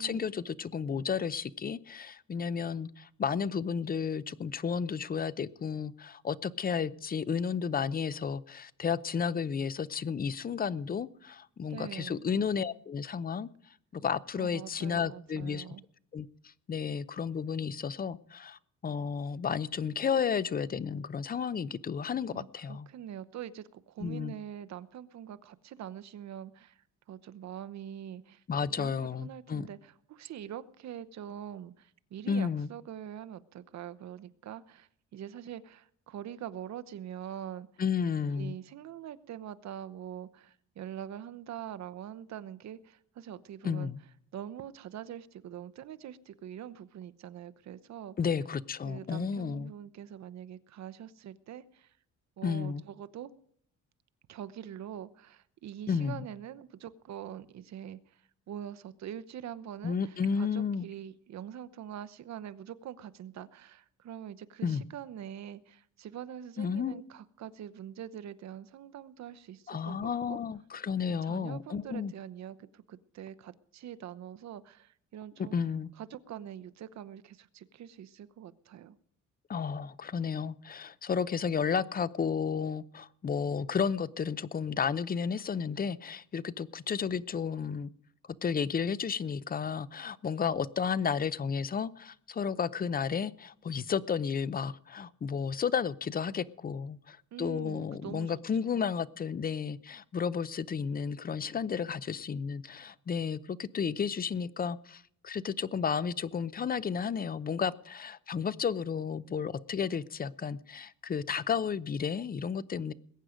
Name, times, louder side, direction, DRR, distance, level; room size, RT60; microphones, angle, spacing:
voice 1, 0.0-13.5 13.9-15.6 16.1-22.9 24.0-24.3 28.5-29.7 32.3-32.7 37.8-38.6 43.6-44.0 48.2-49.7 52.4-52.8 55.9-56.2 59.8-60.9 64.6-64.8 66.6-67.0 69.7-72.1 75.4-75.9 79.5-87.9 88.4-112.9, left 6 dB, 30° left, 18 dB, 0.6 m, -32 dB
voice 2, 11.7-12.2 14.4-15.8 22.3-26.8 27.1-28.4 28.7-37.8 38.4-43.9 44.3-48.2 48.8-51.9 52.4-53.3 54.3-70.4 71.2-75.5 76.0-79.0 97.3-98.3 98.6-98.9, right 10 dB, 60° right, 12 dB, 0.9 m, -44 dB
21.5 x 9.3 x 5.1 m, 0.65 s
cardioid pair, 125°, 31 cm